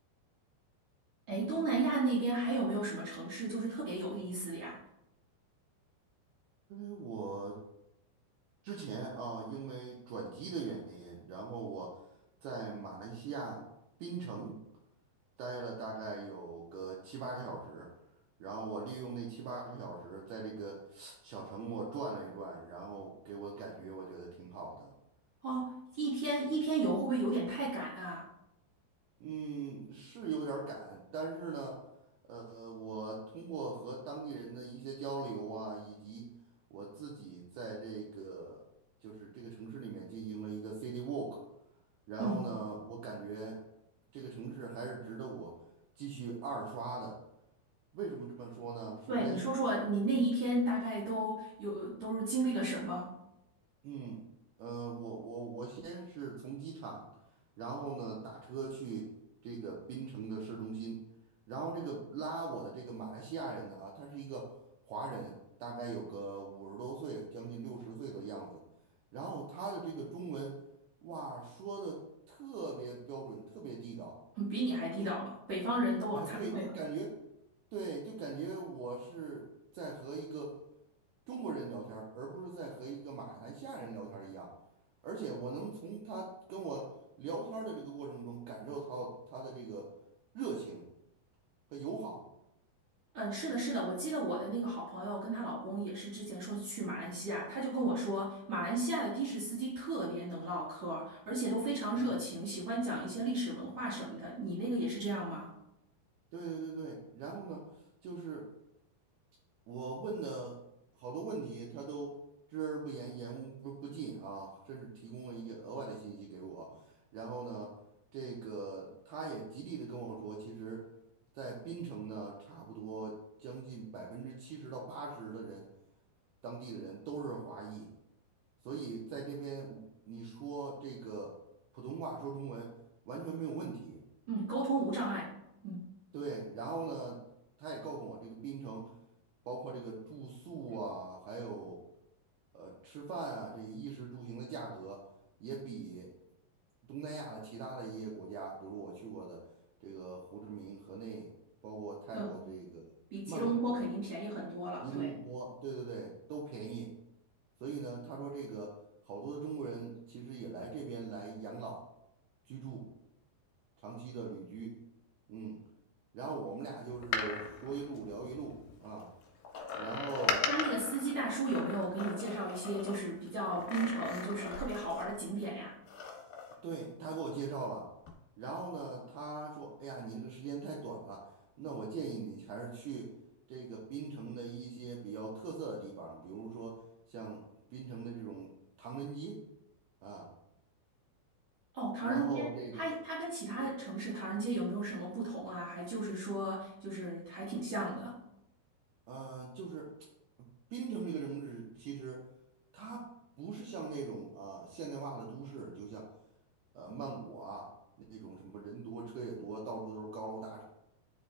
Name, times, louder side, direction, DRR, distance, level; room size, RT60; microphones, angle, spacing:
voice 1, 1.3-4.8 25.4-28.3 42.2-42.5 49.1-53.2 74.4-76.7 93.1-105.5 134.3-135.3 135.6-135.9 152.1-152.4 153.1-155.1 170.5-175.7 191.7-192.5 192.7-198.2, right 2 dB, 55° right, -8 dB, 2.2 m, -34 dB
voice 2, 6.7-7.6 8.6-12.0 12.4-13.7 14.0-14.6 15.4-17.9 18.4-24.9 29.2-31.8 32.3-36.3 36.7-38.6 39.0-41.4 42.1-43.6 44.1-45.6 46.0-47.2 47.9-49.4 53.8-54.2 54.6-57.1 57.6-59.1 59.4-61.0 61.5-64.5 64.8-68.6 69.1-70.6 71.0-72.0 72.3-74.2 75.0-75.1 76.2-77.2 77.7-79.5 79.7-80.6 81.3-84.5 85.0-86.9 87.2-89.9 90.3-90.9 91.7-92.2 102.0-102.2 106.3-108.5 109.7-110.6 111.0-112.2 112.5-117.8 118.1-120.9 121.3-125.7 126.4-127.9 128.6-131.3 131.7-132.7 133.1-134.0 136.1-137.2 137.6-138.9 139.5-141.8 142.5-145.1 145.4-146.1 146.9-149.4 149.8-151.3 151.6-152.9 153.3-153.8 154.8-156.9 157.6-158.8 159.1-161.8 162.5-162.9 163.8-164.8 165.3-165.6 166.1-169.1 169.8-170.5 176.6-177.9 178.4-183.1 183.5-186.8 187.1-189.4 190.0-190.3 192.0-193.0 193.6-193.7 199.1-199.9 200.7-202.3 202.7-203.1 203.4-206.1 206.7-207.7 208.1-210.6, right 4 dB, 80° right, -2 dB, 2.5 m, -41 dB
Door, 166.9-168.7 169.7-172.6 173.5-174.6 174.9-175.0, left 6 dB, 85° left, 2.9 m, -38 dB
sound 1, 168.8-170.7 171.4-175.1 175.4-175.5 175.8-176.6 178.1-178.2, left 4 dB, 65° left, 2.6 m, -44 dB
10.5 x 4.2 x 2.2 m, 0.83 s
omnidirectional pair, 4.9 m